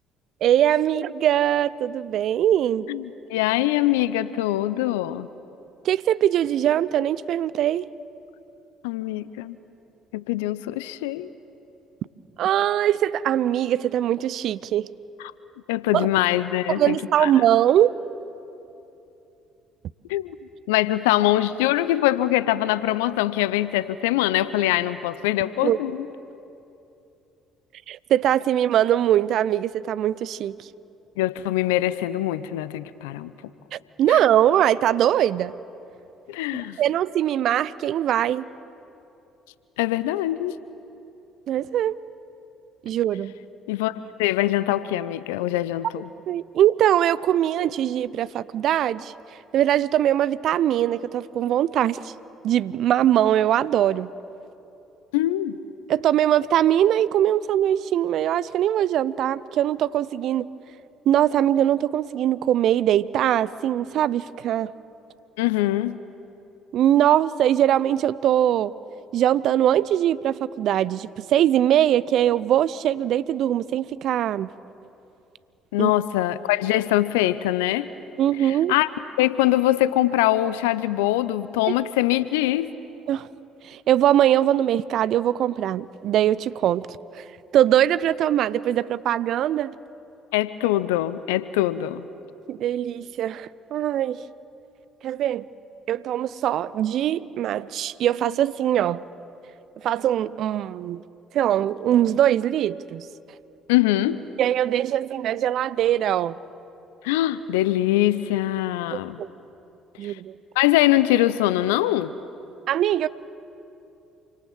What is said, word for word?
Ei, amiga, tudo bem? O E aí, amiga, tudo? que que você pediu de janta? Eu nem te perguntei. Amiga, eu pedi um sushi. Ai, você tá... Amiga, você tá muito chique. Eu tô demais, né? Você Comendo que tá. salmão. Mas o salmão, juro que foi porque tava na promoção que ia vencer essa semana. Eu falei, ai, não posso perder o pouquinho. Você tá se mimando muito, amiga, você tá muito chique. Eu tô me merecendo muito, né? Eu tenho que parar um pouco. Não, ai, tá doida? Você não se mimar, quem vai? É verdade. Mas é, juro. E você vai jantar o quê, amiga? Ou já jantou? Então, eu comi antes de ir pra faculdade. Na verdade, eu tomei uma vitamina que eu tava com vontade. De mamão, eu adoro. Hum, Eu tomei uma vitamina e comi um sanduichinho, mas eu acho que eu nem vou jantar, porque eu não tô conseguindo. Nossa, amiga, eu não tô conseguindo comer e deitar assim, sabe? Ficar. uhum. Nossa, e geralmente eu tô jantando antes de ir pra faculdade, tipo, seis e meia, que aí eu vou, chego, deito e durmo, sem ficar. Nossa, com a digestão feita, né? Uhum. Ah, e quando você comprar o chá de boldo, toma que você me diz. Eu vou amanhã, eu vou no mercado e eu vou comprar. Daí eu te conto. Tô doida pra tomar depois da propaganda. É tudo, é tudo. Que delícia. Ai, quer ver? Eu tomo só de mate. E eu faço assim, ó. Eu faço um, um, sei lá, um- uns dois litros. Uhum. E aí eu deixo assim na geladeira, ó. Delícia. Juro. Mas aí não tira o sono, não? Amiga,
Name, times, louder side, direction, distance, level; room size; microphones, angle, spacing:
voice 1, 0.4-2.9 5.8-7.9 12.4-14.9 15.9-16.1 16.7-17.9 25.6-25.8 27.9-30.7 33.7-35.5 36.8-38.5 41.5-41.9 42.8-43.3 46.3-49.1 49.5-52.1 52.4-54.1 55.9-60.5 61.1-64.7 66.7-68.7 69.1-74.5 75.8-75.9 78.2-78.7 83.1-83.3 83.6-86.9 87.2-87.3 87.5-89.7 92.5-94.2 95.0-95.5 95.9-99.0 99.8-101.0 101.3-103.1 104.4-106.4 108.9-109.3 110.0-110.3 112.7-113.1, right 11 dB, 60° right, 0.6 m, -21 dB
voice 2, 3.3-5.3 8.8-9.6 10.1-11.3 15.2-15.3 15.7-17.3 20.1-20.4 20.7-26.1 31.2-33.3 34.1-34.2 36.3-36.8 39.8-40.6 43.7-46.1 55.1-55.6 65.4-66.0 75.7-77.9 78.4-78.9 79.2-82.7 90.3-92.0 103.7-104.2 107.0-109.2 110.0-110.2 110.6-112.1, left 15 dB, 75° left, 0.6 m, -23 dB
28.5 x 25.0 x 7.3 m
hypercardioid pair, 50°, 0 cm